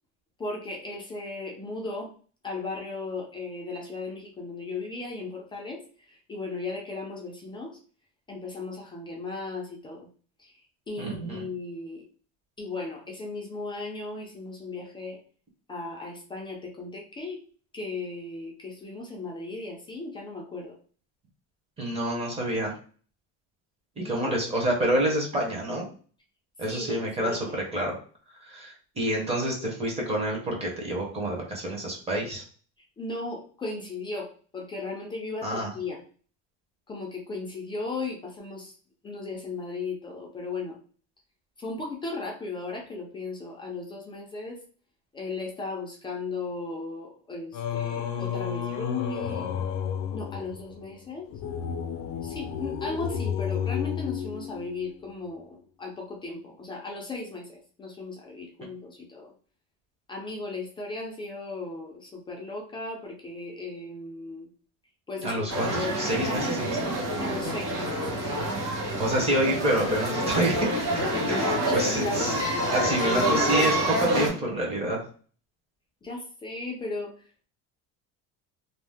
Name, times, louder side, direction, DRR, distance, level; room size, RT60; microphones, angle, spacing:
voice 1, 0.4-2.1 2.4-7.8 8.3-10.1 10.4-12.0 12.6-15.2 15.7-17.4 17.7-20.8 24.0-24.4 26.6-27.6 32.8-36.0 36.9-38.7 39.0-40.8 41.6-44.6 45.1-49.5 50.1-51.3 52.2-59.3 60.1-64.5 65.1-66.0 67.2-68.3 71.2-72.4 76.0-77.3, left 3 dB, 15° left, -1 dB, 0.3 m, -36 dB
voice 2, 11.0-11.4 21.8-22.7 24.0-25.9 26.6-27.9 28.4-32.4 35.4-35.7 65.2-67.0 69.0-72.4 72.7-75.0, right 1 dB, 20° right, -1 dB, 0.7 m, -28 dB
Singing, 47.5-54.9, left 8 dB, 80° left, 0.5 m, -32 dB
sound 1, 65.5-74.3, right 1 dB, 35° right, 1.3 m, -27 dB
2.6 x 2.0 x 3.4 m, 0.42 s
cardioid pair, 175°, 34 cm